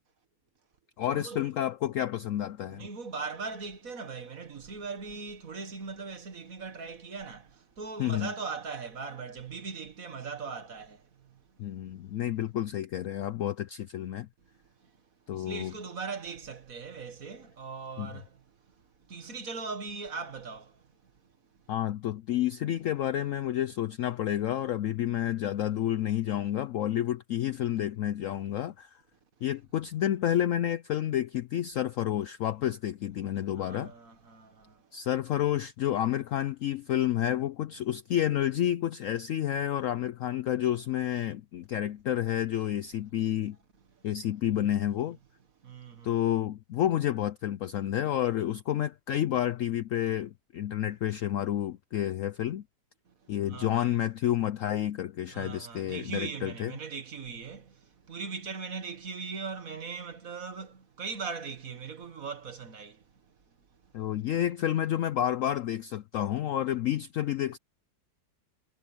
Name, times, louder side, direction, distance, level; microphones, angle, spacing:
voice 1, 1.0-2.8 8.0-8.3 11.6-14.3 15.3-15.8 18.0-18.1 21.7-29.0 29.4-33.9 34.9-43.6 44.0-45.2 46.0-52.6 53.3-56.7 63.9-67.6, left 11 dB, 75° left, 0.7 m, -30 dB
voice 2, 2.7-11.4 14.8-14.9 15.3-18.6 19.1-21.1 33.5-34.9 44.4-45.0 45.6-46.2 53.1-53.2 53.4-54.0 55.3-63.1, right 5 dB, 55° right, 2.0 m, -40 dB
omnidirectional pair, 1.8 m